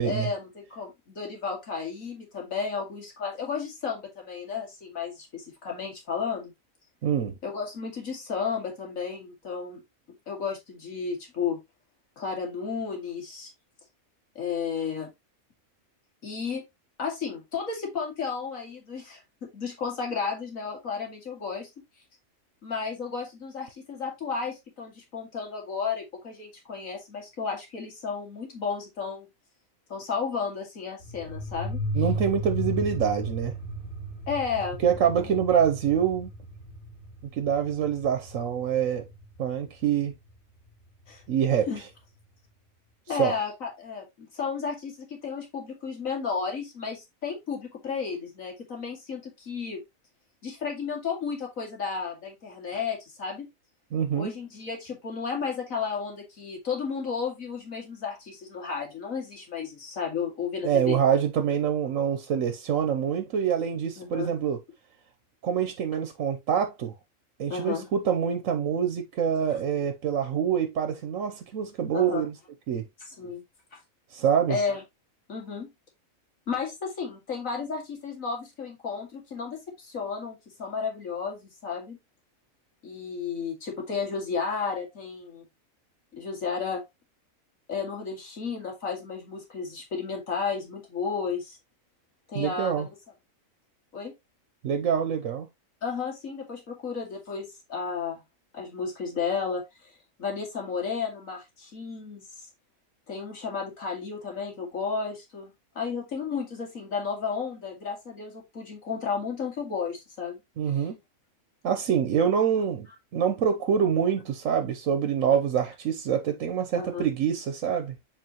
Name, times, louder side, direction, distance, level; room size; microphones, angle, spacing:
voice 1, 0.0-6.5 7.4-9.8 10.3-11.6 12.2-13.5 14.4-15.1 16.2-16.6 17.0-21.7 22.6-29.3 29.9-31.8 34.3-34.8 35.2-35.6 41.1-41.2 41.7-41.8 43.1-49.8 50.4-53.5 54.1-61.0 64.0-64.3 67.5-67.9 71.9-72.3 73.2-73.4 73.7-73.8 74.5-74.8 75.3-75.7 76.5-82.0 82.8-85.4 86.1-86.8 87.7-91.6 92.3-92.9 93.9-94.1 95.8-98.2 98.5-99.9 100.2-102.2 103.1-110.4 116.8-117.1, left 5 dB, 80° left, 2.5 m, -33 dB
voice 2, 7.0-7.4 31.9-33.5 34.8-36.3 37.3-39.1 39.4-40.1 41.3-41.7 43.1-43.3 53.9-54.3 60.6-64.6 65.4-66.9 67.4-72.3 72.7-72.8 74.1-74.6 92.3-92.9 94.6-95.5 110.6-110.9 111.6-112.9 113.1-118.0, right 8 dB, 75° right, 1.2 m, -25 dB
sound 1, 31.0-39.4, right 1 dB, 45° left, 3.7 m, -35 dB
7.8 x 4.3 x 2.9 m
omnidirectional pair, 1.4 m